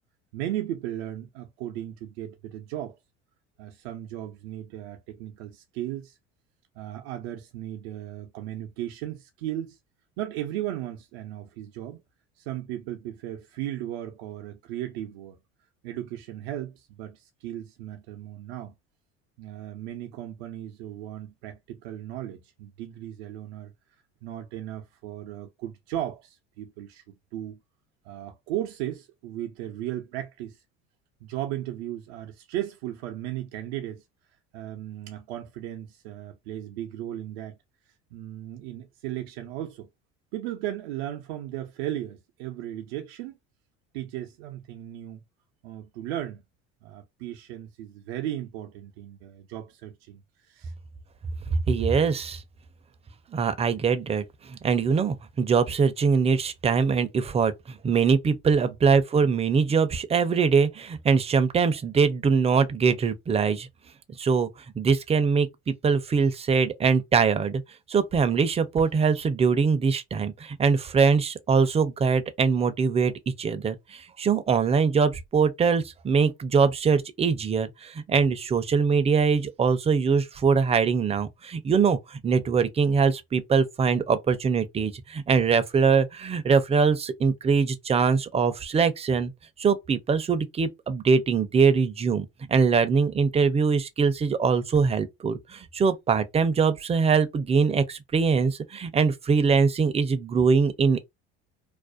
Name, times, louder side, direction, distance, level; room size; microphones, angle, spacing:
voice 1, 0.3-3.0 3.6-6.2 6.8-9.8 10.2-12.0 12.4-15.4 15.8-18.7 19.4-23.7 24.2-27.6 28.0-30.6 31.2-34.0 34.5-37.6 37.9-39.9 40.3-43.4 43.9-45.2 45.6-46.4 46.8-50.7, right 12 dB, 85° right, 0.5 m, -36 dB
voice 2, 51.7-52.4 53.3-54.2 54.5-63.7 64.2-64.5 64.8-67.6 67.9-73.1 73.4-89.3 89.6-101.0, right 5 dB, 20° right, 0.4 m, -23 dB
2.4 x 2.1 x 2.5 m
supercardioid pair, 85°, 32 cm